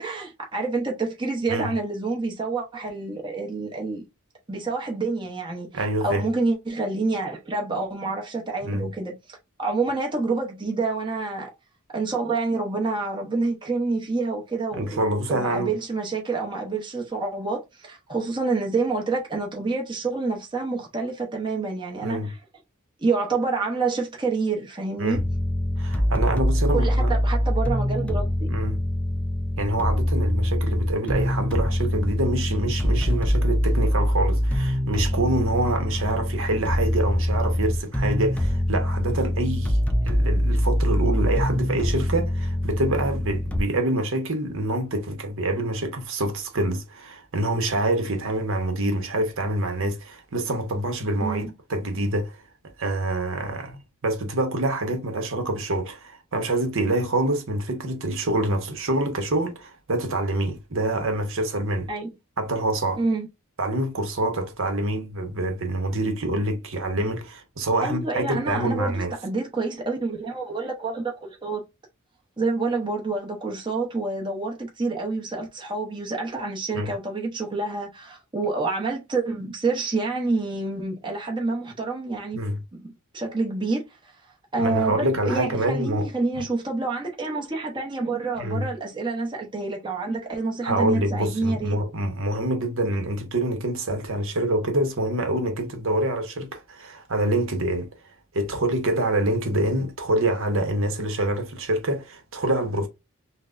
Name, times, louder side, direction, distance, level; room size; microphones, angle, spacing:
voice 1, 0.0-4.1 4.5-11.5 11.9-15.0 15.3-22.4 23.0-25.2 26.7-28.6 51.2-51.5 61.9-62.1 63.0-63.3 67.8-71.6 72.4-82.4 82.7-82.9 83.1-84.1 84.5-91.8, right 3 dB, 20° right, 0.8 m, -28 dB
voice 2, 5.7-6.2 8.6-8.9 14.7-15.7 22.0-22.3 25.0-25.2 25.8-27.1 28.5-28.8 29.6-39.8 40.0-51.4 51.7-52.4 52.8-61.9 62.4-63.0 63.6-69.1 76.7-76.9 82.3-82.6 84.6-86.1 88.4-88.7 90.6-97.9 98.3-102.9, right 1 dB, 65° right, 0.9 m, -26 dB
sound 1, 25.1-43.6, equal, 5° left, 0.4 m, -24 dB
5.8 x 2.1 x 2.4 m
head